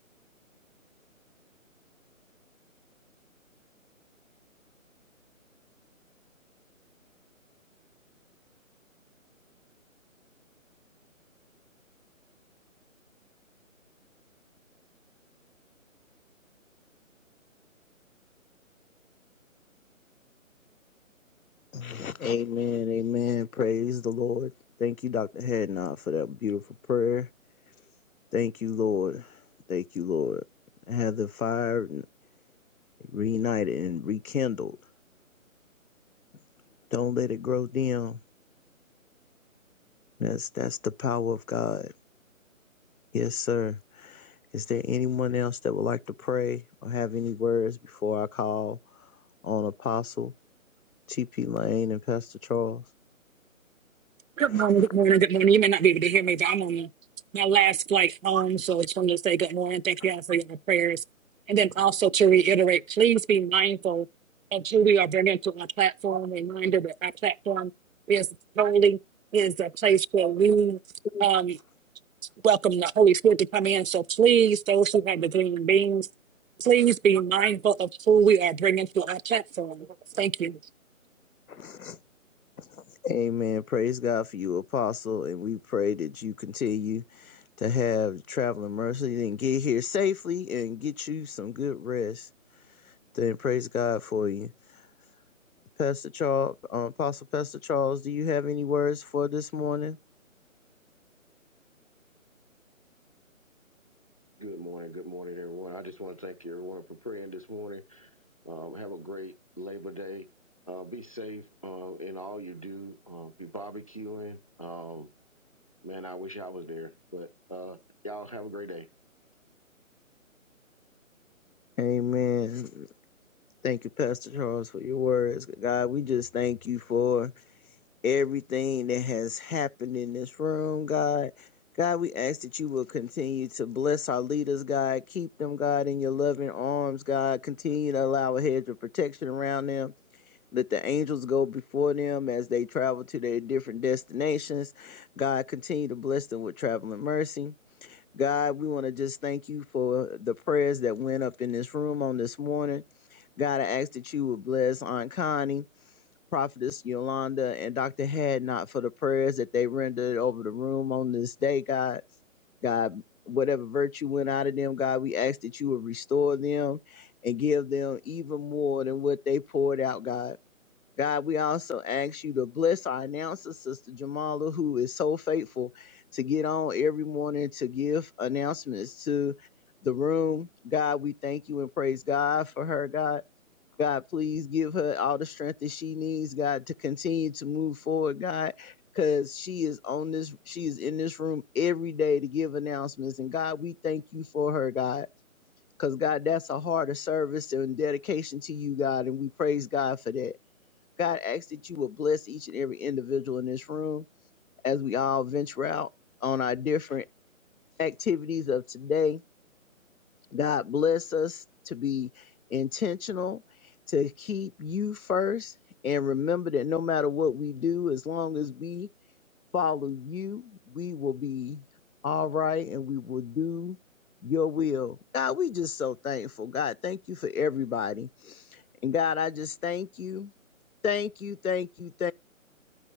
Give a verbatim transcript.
Amen. Amen. Praise the Lord. Thank you, Doctor Hadnot, for that beautiful prayer. Thank you, Lord. Thank you, Lord. Have the fire reunited and rekindled. Don't let it grow dim. That's that's the power of God. Yes, sir. Is there anyone else that would like to pray or have any words before I call on Apostle T P Lane and Pastor Charles? Good morning, good morning, good morning. You may not be able to hear me, but I'm on my last flight home, so I just wanted to say good morning. Thank you all for your prayers. And then also to reiterate, please be mindful of who we are bringing to our platform. Reminder that our platform is holy, is a place where we um, welcome the Holy Spirit to come in. So please, those who have the green beans, please be mindful of who we are bringing to our platform. Thank you. Amen. Praise God for you, Apostle. And we pray that you continue to have traveling mercy and get here safely and get you some good rest. Then praise God for you. Pastor Charles, uh, Apostle Pastor Charles, do you have any words for this morning? Good morning. Good morning, everyone. I just want to thank everyone for praying this morning. Um, have a great Labor Day. Uh, be safe uh, in all you do. Uh, be barbecuing. Um, man, I wish I was there. But uh, y'all have a great day. Amen. Thank you, Pastor Charles, for your words. God, we just thank you for everything that has happened in this room, God. God, we ask that you will continue to bless our leaders, God. Keep them, God, in your loving arms, God. Continue to allow a hedge of protection around them. Let the angels go before them as they travel to their different destinations. God, continue to bless them with traveling mercy. God, we want to just thank you for the prayers that went up in this room on this morning. God, I ask that you would bless Aunt Connie, Prophetess Yolanda, and Doctor Hadnot for the prayers that they rendered over the room on this day, God. God, whatever virtue went out of them, God, we ask that you would restore them and give them even more than what they poured out, God. God, we also ask you to bless our announcer, Sister Jamala, who is so faithful to get on every morning to give announcements to the room. God, we thank you and praise God for her, God. God, please give her all the strength that she needs, God, to continue to move forward, God, because she is on this, she is in this room every day to give announcements. And God, we thank you for her, God, because God, that's a heart of service and dedication to you, God, and we praise God for that. God, ask that you will bless each and every individual in this room as we all venture out on our different activities of today. God, bless us to be intentional, to keep you first, and remember that no matter what we do, as long as we follow you, we will be all right and we will do your will. God, we just so thankful. God, thank you for everybody. And God, I just thank you. Thank you, thank you, thank you.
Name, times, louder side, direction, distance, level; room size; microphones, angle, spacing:
voice 1, 21.7-24.5 24.8-26.6 26.9-27.3 28.3-29.4 29.7-30.4 30.9-32.0 33.1-34.8 36.9-38.2 40.2-41.9 43.1-48.8 49.4-50.3 51.1-52.8 54.5-54.9 71.1-71.3 81.5-82.0 82.6-92.3 93.1-94.5 95.8-100.0 121.8-122.9 123.6-127.3 128.0-131.5 131.8-139.9 140.5-147.5 147.8-152.8 153.4-155.7 156.3-162.0 162.6-170.4 171.0-179.3 179.8-183.2 183.8-195.1 195.8-200.4 201.0-204.0 204.6-205.9 206.2-207.1 207.8-209.2 210.3-212.2 212.5-213.4 213.9-215.5 215.8-218.9 219.5-221.6 222.0-223.8 224.2-230.3 230.8-232.1, left 7 dB, 85° left, 0.6 m, -29 dB
voice 2, 54.4-56.9 57.3-61.0 61.5-64.1 64.5-67.7 68.1-68.3 68.6-69.0 69.3-70.8 71.2-71.6 72.4-76.1 76.6-79.9 80.2-80.6, right 8 dB, 70° right, 0.5 m, -23 dB
voice 3, 104.4-108.1 108.4-110.3 110.7-115.1 115.8-117.8 118.0-118.9, equal, 25° left, 0.5 m, -40 dB
13.5 x 4.7 x 2.9 m
figure-of-eight pair, 150°, 41 cm